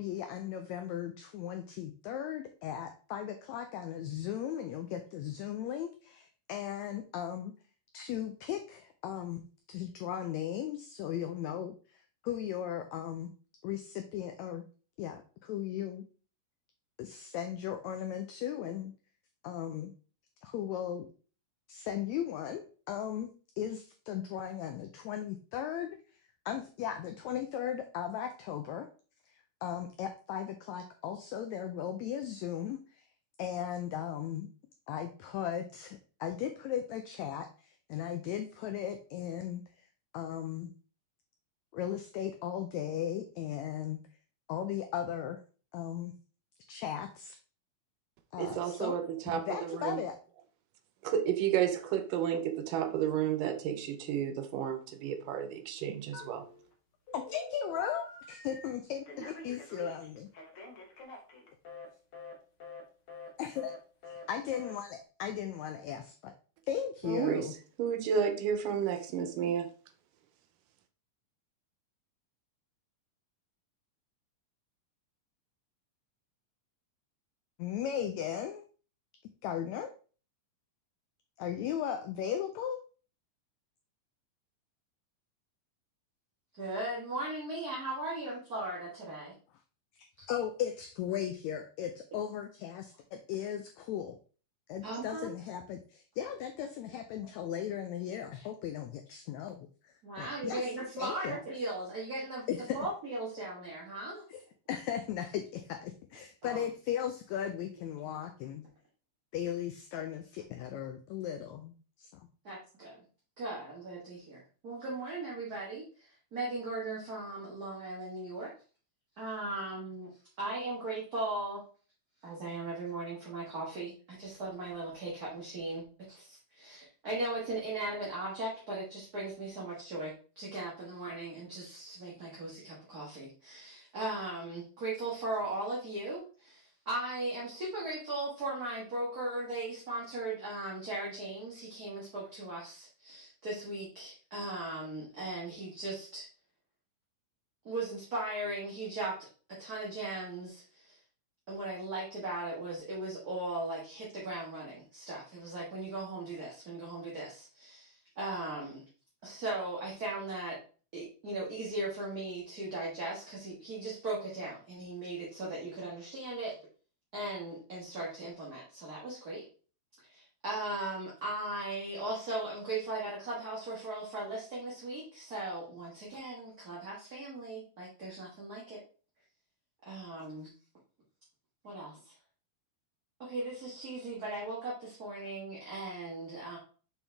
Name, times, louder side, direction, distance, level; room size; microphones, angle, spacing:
voice 1, 0.0-7.5 7.9-13.3 13.6-14.6 15.0-16.0 17.0-18.9 19.4-19.9 20.4-21.1 21.7-23.3 23.6-26.0 26.4-28.9 29.3-33.0 33.4-34.5 34.9-39.6 40.1-40.7 41.7-44.0 44.5-45.4 45.7-46.1 46.7-47.4 48.3-48.9 49.3-50.2 57.1-60.3 63.4-63.7 64.1-66.3 66.7-67.5 77.6-78.6 79.4-79.9 81.4-82.8 89.9-94.2 94.7-100.6 101.0-101.4 102.5-102.8 104.3-104.4 104.7-108.6 109.3-112.1, left 10 dB, 85° left, 1.6 m, -37 dB
voice 2, 48.4-50.0 51.0-56.5 67.0-69.7, right 9 dB, 80° right, 2.2 m, -32 dB
Telephone, 56.1-56.7 57.1-58.7 59.1-61.9 62.1-62.3 62.6-62.8 63.1-63.3 63.5-63.8 64.0-64.2 64.5-64.7, left 3 dB, 50° left, 1.7 m, -46 dB
voice 3, 86.6-89.3 94.8-95.3 100.0-102.5 102.7-104.2 106.4-106.6 108.0-108.2 112.4-113.0 113.4-118.5 119.2-120.1 120.4-121.6 122.2-146.3 147.6-151.0 151.5-158.8 159.2-160.6 160.9-166.6 167.1-169.4 170.0-178.8 179.8-180.5 181.6-182.1 183.2-186.6, right 2 dB, 40° right, 1.5 m, -38 dB
7.1 x 4.4 x 3.4 m
omnidirectional pair, 3.8 m